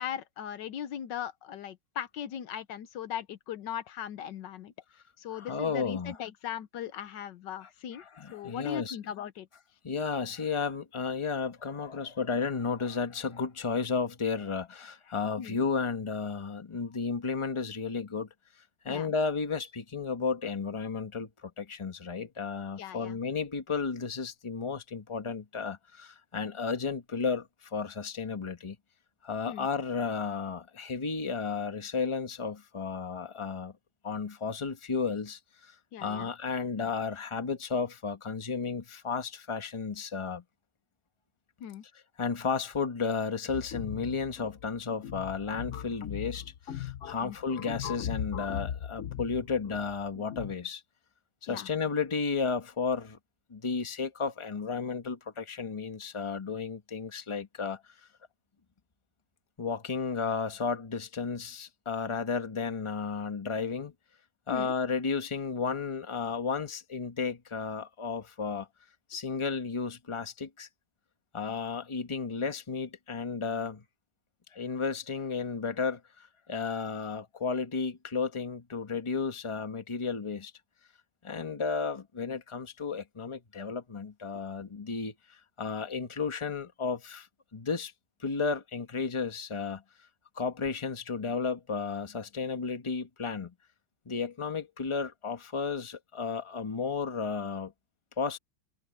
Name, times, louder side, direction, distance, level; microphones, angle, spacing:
voice 1, 0.0-4.7 5.2-8.0 8.3-9.5 15.4-15.6 18.9-19.1 22.8-23.2 29.5-29.7 35.9-36.3 41.6-41.8 47.1-47.4 51.5-51.7 64.5-64.7, left 9 dB, 80° left, 1.6 m, -38 dB
voice 2, 5.3-6.2 7.9-9.0 9.8-18.3 18.8-28.8 29.2-33.7 34.0-40.4 42.2-50.8 51.4-53.2 53.5-57.9 59.6-63.9 64.5-68.7 69.1-70.7 71.3-73.8 74.5-80.5 81.2-87.3 87.5-87.9 88.2-89.8 90.3-93.5 94.0-97.7 98.2-98.4, left 5 dB, 20° left, 1.1 m, -33 dB
sound 1, 43.5-50.5, left 9 dB, 60° left, 0.9 m, -39 dB
omnidirectional pair, 1.9 m